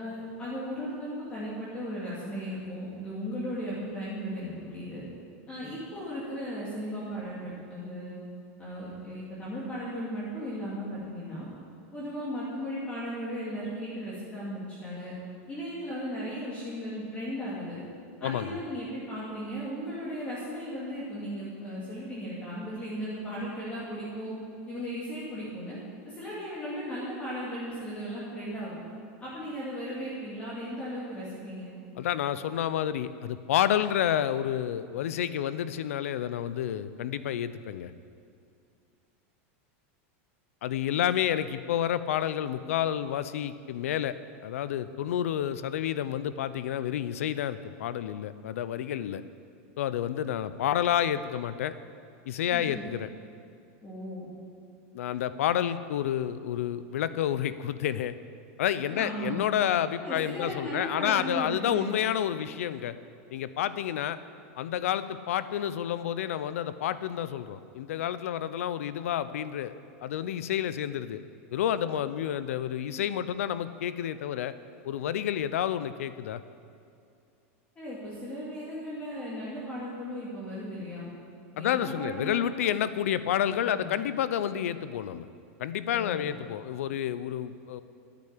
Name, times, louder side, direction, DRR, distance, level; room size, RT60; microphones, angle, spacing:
voice 1, 0.0-5.0 5.5-8.2 8.6-11.5 11.9-15.1 15.5-17.8 18.2-24.3 24.7-25.8 26.0-28.8 29.2-31.7 52.5-52.8 53.8-54.3 58.9-59.4 60.0-61.9 77.8-81.1 81.5-82.5 83.6-83.9 85.9-86.3, equal, 15° left, -8 dB, 2.5 m, -36 dB
voice 2, 18.2-18.6 32.0-37.9 40.6-44.2 44.4-49.2 49.8-51.7 52.3-53.1 54.9-58.1 58.6-63.0 63.3-64.2 64.6-69.7 70.0-71.2 71.5-74.5 74.8-76.4 81.6-85.3 85.6-87.8, left 10 dB, 90° left, 14 dB, 0.7 m, -29 dB
10.0 x 8.7 x 8.5 m, 2.5 s
supercardioid pair, 155°, 7 cm